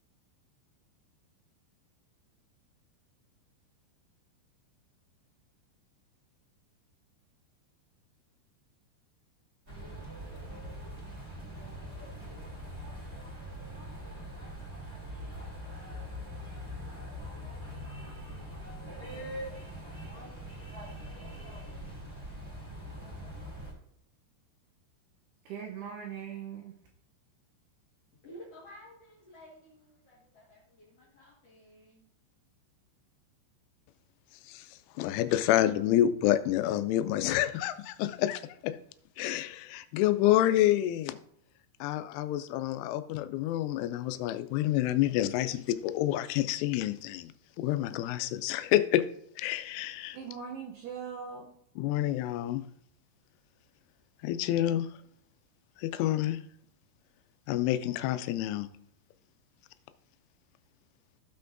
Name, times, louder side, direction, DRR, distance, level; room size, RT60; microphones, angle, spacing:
sound 1, 9.7-23.7, equal, 20° right, 1.8 m, -42 dB
voice 1, 25.5-26.8 50.1-51.5, right 7 dB, 80° right, 1 dB, 2.4 m, -40 dB
voice 2, 28.2-32.1, equal, 60° left, -5 dB, 1.6 m, -52 dB
voice 3, 34.3-38.8 39.2-41.2 41.8-49.1 49.4-50.2 51.8-52.7 54.2-55.0 55.8-56.4 57.5-58.7, left 13 dB, 90° left, 11 dB, 3.1 m, -28 dB
16.0 x 5.7 x 2.6 m, 0.71 s
omnidirectional pair, 5.5 m